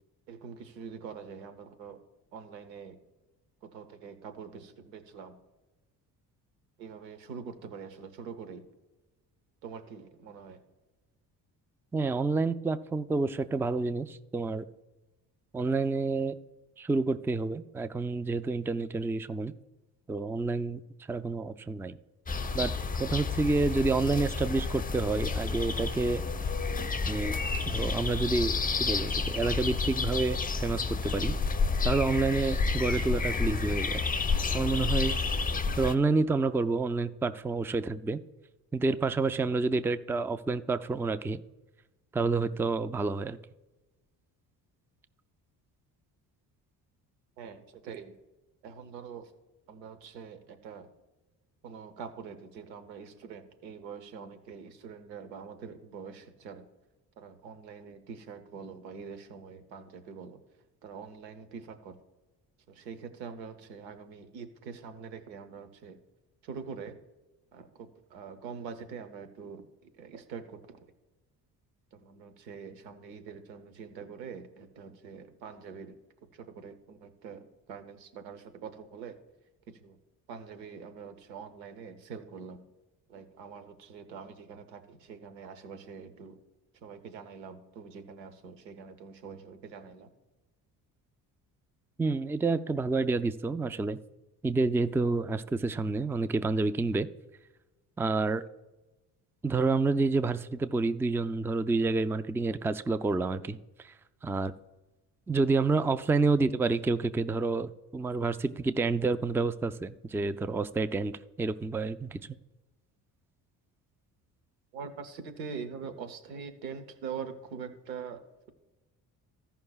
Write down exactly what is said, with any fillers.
এরকম কিছু যদি করা যায়, আমরা ধরো অনলাইনে কোথাও থেকে কাপড় বেচ- বেচলাম, এইভাবে শুরু করতে পারি আসলে ছোট করেই। তোমার কি মনে হয়? হ্যাঁ, অনলাইন প্ল্যাটফর্ম তো অবশ্যই একটা ভালো জিনিস। তোমার অনলাইনে শুরু করতেই হবে এখন, যেহেতু ইন্টারনেটের এই সময়, তো অনলাইন ছাড়া কোনো অপশন নাই। বাট কথা হচ্ছে গিয়ে, যদি অনলাইন এস্টাবলিশ করতে হয় আগে এটাকে, মানে ধরো আমরা যদি কি বলবো এটাকে এলাকা ভিত্তিক ভাবে ফেমাস করতে পারি, তাহলে অনলাইনে গড়ে তোলাটা আসলে ইজি হয়ে যায় আমার মনে হয়। তো অনলাইনেই তো আমরা করবো, অনলাইন প্ল্যাটফর্ম অবশ্যই থাকবে, কিন্তু এর পাশাপাশি আমরা যদি এটা একটা অফলাইন প্ল্যাটফর্ম রাখি, তাহলে হয়তো ভালো হয় আর কি। হ্যাঁ, সেটাই। এখন ধরো আমরা হচ্ছে একটা কোনো কাপড়ের, যেহেতু আমরা স্টুডেন্ট, এই বয়সে অনেকে স্টুডেন্টরা বা আমাদের বয়সের যারা, তারা অনলাইনে টি শার্ট বলো বা ঈদের সময় পাঞ্জাবি বলো, তারা অনলাইন প্রিফার করে। তো সেই ক্ষেত্রে আমরা হচ্ছে আগামী ঈদকে সামনে রেখে আমরা হচ্ছে ছোট করে আহ, খুব আহ, কম বাজেটে আমরা একটু স্টার্ট করতে পারি। তো আমরা হচ্ছে সামনে ঈদের জন্য চিন্তা করে একটা হচ্ছে পাঞ্জাবির খুব ছোট করে কোনো একটা গার্মেন্টস বা কারোর সাথে কথা বলে কিছু পাঞ্জাবি আমরা হচ্ছে অনলাইনে সেল করলাম। লাইক আমার হচ্ছে, যেহেতু আমি যেখানে থাকি সেখানে আশেপাশে একটু সবাইকে জানাইলাম, তুমি যেখানে আছো সেখানে তুমি সবাই সবাইকে জানাইলাম। হুম, এটা একটা ভালো আইডিয়া দিছো আসলে। ঈদে যেহেতু আসতেছে সামনে, অনেকে পাঞ্জাবি কিনবে। আর ধরো আমরা যে যে ভার্সিটিতে পড়ি দুইজন, ধরো দুই জায়গায় মার্কেটিং এর কাজগুলো করলাম আর কি। আর যদি আমরা অফলাইনেও দিতে পারি কেউ কেউকে, ধরো তোমার ভার্সিটি থেকে টেন্ট দেওয়ার কোনো ব্যবস্থা আছে, যে ধরো অস্থায়ী টেন্ট এরকম বা এরকম কিছু? আমার ভার্সিটিতে এইভাবে অস্থায়ী টেন্ট দেওয়ার খুব একটা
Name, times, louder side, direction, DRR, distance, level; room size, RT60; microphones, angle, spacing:
voice 1, 0.3-2.0 2.3-3.0 3.6-5.3 6.8-8.6 9.6-10.6 47.4-48.1 48.6-49.3 49.7-50.9 51.6-56.6 57.2-60.4 60.8-62.0 62.7-66.0 66.4-67.0 67.5-70.8 71.9-76.0 76.3-79.2 79.7-80.0 80.3-82.6 83.1-86.4 86.8-90.1 114.7-118.2, right 6 dB, 90° right, 9 dB, 1.1 m, -44 dB
voice 2, 11.9-14.7 15.5-16.4 16.8-19.5 20.1-20.8 21.1-22.0 22.5-22.7 23.0-26.2 27.0-27.4 27.7-31.3 31.8-34.0 34.5-35.2 35.8-38.2 38.7-41.4 42.1-43.4 92.0-94.0 94.4-97.1 98.0-98.4 99.4-103.6 103.8-103.9 104.2-104.5 105.3-111.1 111.4-112.2, right 3 dB, 5° right, 13 dB, 0.4 m, -29 dB
Garden Sunny Day, 22.3-35.9, left 4 dB, 15° left, 0.8 m, -30 dB
16.0 x 5.6 x 2.4 m, 1.1 s
hypercardioid pair, 50°, 49 cm